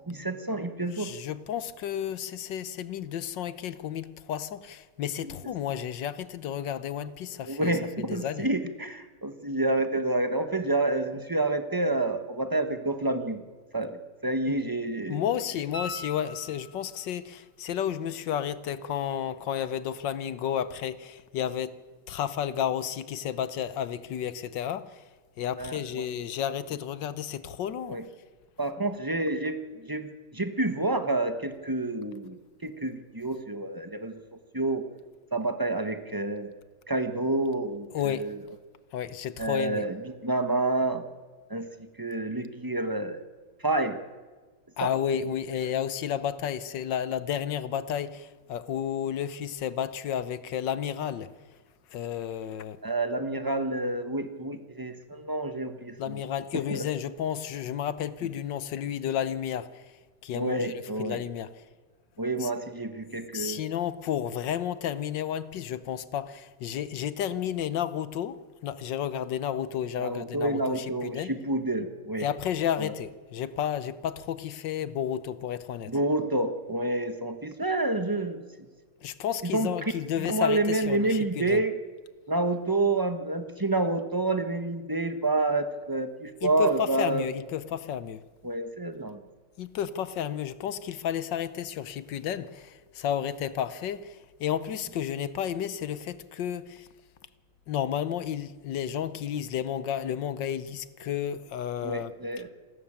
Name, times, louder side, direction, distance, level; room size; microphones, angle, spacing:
voice 1, 0.1-1.1 5.2-5.3 7.4-13.4 13.7-15.2 25.6-26.1 27.9-28.0 28.6-34.8 35.3-36.5 36.9-38.4 39.4-41.0 41.5-43.2 43.6-44.0 44.8-44.9 52.8-56.2 56.5-56.9 60.3-61.2 62.2-63.6 70.0-72.3 72.8-72.9 75.9-78.4 79.4-79.9 80.2-81.7 82.3-87.2 88.4-89.2 101.8-102.5, right 2 dB, 15° right, 0.8 m, -29 dB
voice 2, 0.9-7.7 8.0-8.5 15.1-21.8 22.1-25.0 25.4-28.0 37.9-38.3 38.9-39.8 44.8-51.3 51.9-52.8 56.0-60.0 60.2-60.7 61.0-61.5 62.4-62.5 63.3-71.3 72.2-75.9 79.0-81.6 86.4-88.2 89.6-96.9 97.7-102.1, left 9 dB, 65° left, 1.4 m, -32 dB
sound 1, 15.7-17.1 19.9-20.0, left 2 dB, 90° left, 4.4 m, -40 dB
26.5 x 13.0 x 8.7 m
omnidirectional pair, 2.3 m